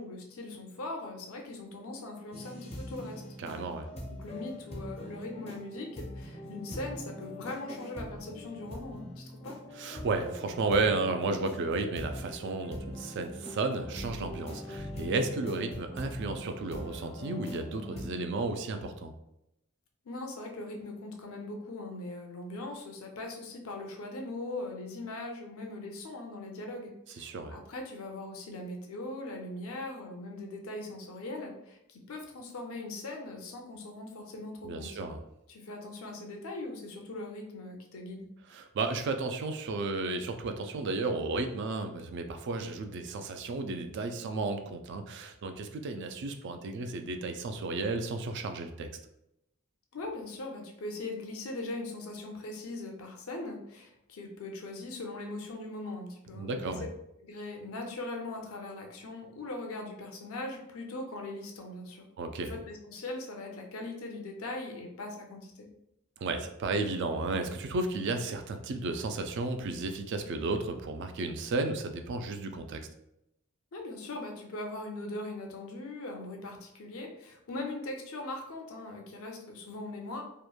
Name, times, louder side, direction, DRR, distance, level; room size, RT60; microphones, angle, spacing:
voice 1, 0.0-3.2 4.1-9.6 20.0-35.0 35.5-38.3 49.9-56.8 57.2-65.7 73.7-80.2, left 2 dB, 80° left, 2 dB, 0.5 m, -40 dB
sound 1, 2.3-18.1, equal, 30° left, 0.5 m, -42 dB
voice 2, 3.4-3.9 9.8-19.1 27.2-27.6 34.6-35.2 38.5-48.9 56.3-56.9 62.2-62.5 66.2-72.8, right 3 dB, 55° right, 7 dB, 0.3 m, -33 dB
2.9 x 2.1 x 2.3 m, 0.82 s
head